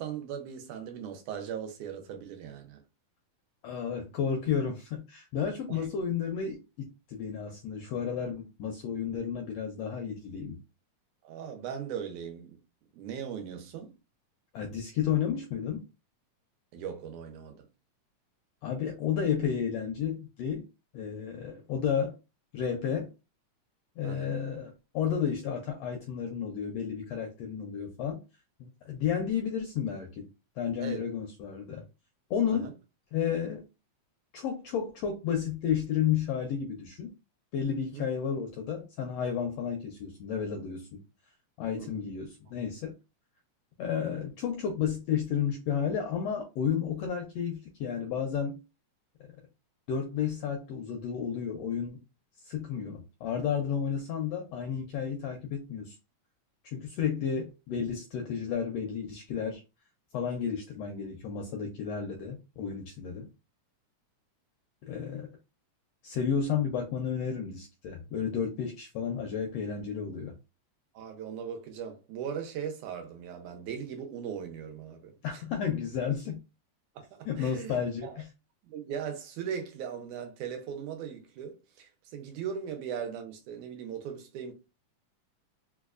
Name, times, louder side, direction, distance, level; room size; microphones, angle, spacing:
voice 1, 0.0-2.8 5.7-5.9 11.2-12.6 12.9-13.9 16.7-17.7 24.0-24.4 30.8-31.0 32.5-32.7 37.9-38.1 41.7-42.1 71.0-75.4 77.0-78.2 78.6-84.5, right 8 dB, 80° right, 2.1 m, -39 dB
voice 2, 3.6-10.6 14.5-15.8 18.6-20.6 20.9-22.2 22.5-23.1 24.0-28.2 28.6-30.3 30.6-31.8 32.3-32.7 33.1-33.6 34.3-37.1 37.5-41.0 41.6-42.9 43.8-48.6 49.9-52.0 52.4-56.0 56.6-59.6 60.1-63.3 64.9-65.3 66.0-70.3 75.2-76.4 77.3-78.3, left 7 dB, 80° left, 1.4 m, -32 dB
4.8 x 2.2 x 2.4 m
omnidirectional pair, 3.4 m